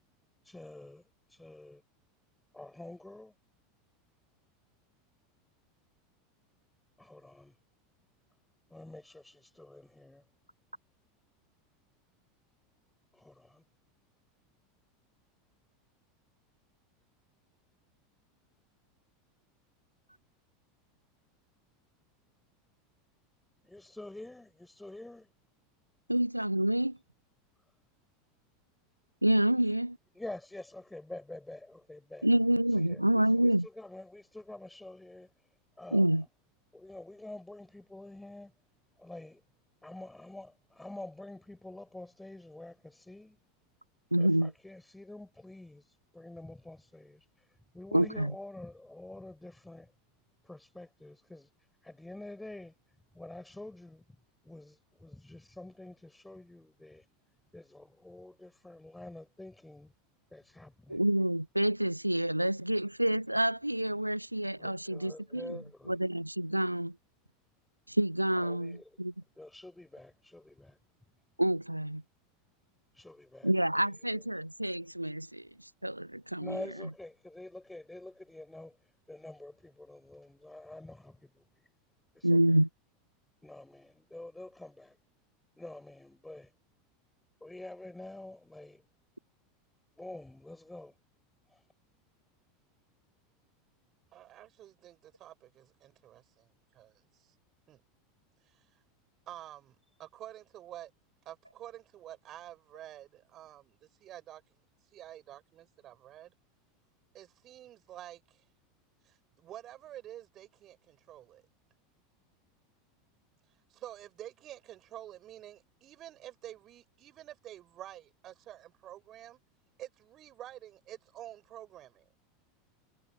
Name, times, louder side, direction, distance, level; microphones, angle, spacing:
voice 1, 0.4-1.0 1.3-1.8 2.5-3.3 7.0-7.5 8.7-10.2 13.1-13.6 23.6-25.3 29.7-29.8 30.2-32.3 32.7-35.3 35.8-36.2 36.7-38.5 39.0-39.4 39.8-43.4 44.2-47.5 47.7-49.9 50.4-51.5 51.8-52.7 53.1-54.0 54.4-57.1 57.5-59.9 60.3-61.1 64.6-66.0 68.4-68.9 69.4-70.8 72.9-73.5 73.8-74.2 76.4-78.8 79.1-81.4 82.1-82.4 83.4-85.0 85.6-86.5 87.4-88.8 90.0-90.9 91.5-91.6, left 2 dB, 5° left, 6.8 m, -47 dB
voice 2, 26.1-27.0 29.2-30.0 32.2-33.7 35.9-36.2 44.1-44.5 47.9-48.3 60.9-65.6 65.9-66.9 67.9-69.1 71.4-72.0 73.4-76.9 82.2-82.7, right 1 dB, 90° right, 0.8 m, -28 dB
voice 3, 94.1-96.5 96.7-96.9 97.7-97.8 98.5-98.6 99.3-100.9 101.3-104.6 104.9-106.3 107.1-108.4 109.0-111.4 113.7-119.4 119.8-122.0, right 12 dB, 35° right, 7.5 m, -49 dB
figure-of-eight pair, 80°, 0 cm